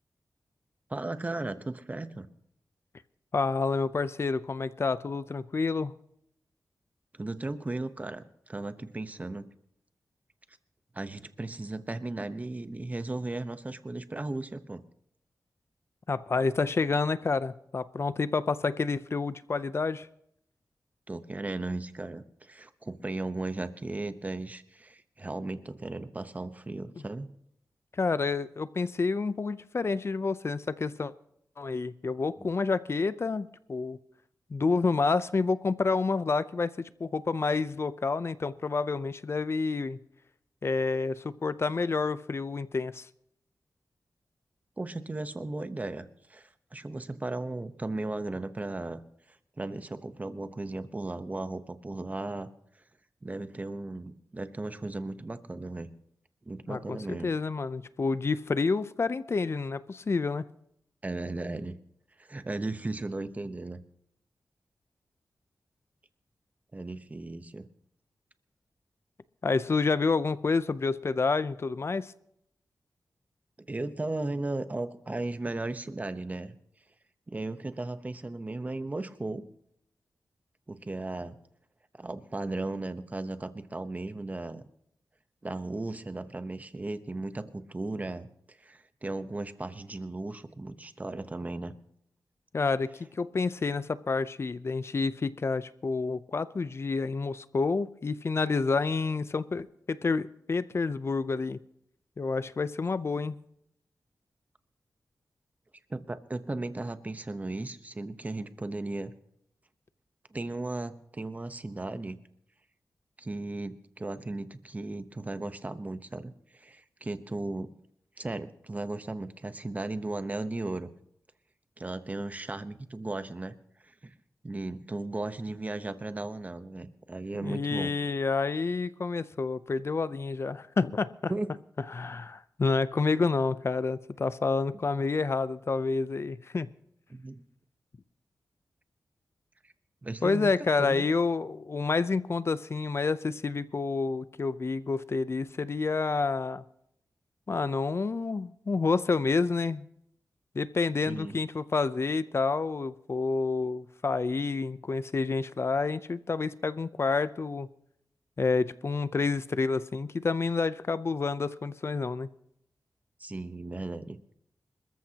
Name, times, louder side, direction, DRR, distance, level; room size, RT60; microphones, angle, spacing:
voice 1, 0.9-2.3 7.1-9.5 10.9-14.8 21.1-27.3 32.4-32.5 44.8-49.0 49.6-52.5 53.2-55.9 56.5-57.3 61.0-61.8 62.2-63.8 66.7-67.7 73.7-76.5 77.3-79.5 80.7-81.4 82.0-84.6 85.4-88.3 88.6-91.8 105.9-109.1 110.3-112.2 113.2-117.7 118.2-120.9 121.8-123.5 123.8-124.1 124.4-127.9 131.3-131.5 137.1-137.4 140.0-140.5 140.8-141.0 151.1-151.4 163.2-164.2, right 2 dB, 25° right, 11 dB, 0.9 m, -36 dB
voice 2, 3.3-5.9 16.1-20.1 27.9-31.1 31.6-34.0 34.5-40.0 40.6-43.1 56.7-60.4 69.4-72.1 92.5-101.6 102.2-103.4 127.4-131.3 131.9-136.7 140.2-146.6 147.5-149.8 150.5-157.7 158.4-162.3, left 4 dB, 40° left, 15 dB, 0.6 m, -29 dB
27.0 x 14.0 x 2.9 m, 0.74 s
wide cardioid pair, 135°, 7 cm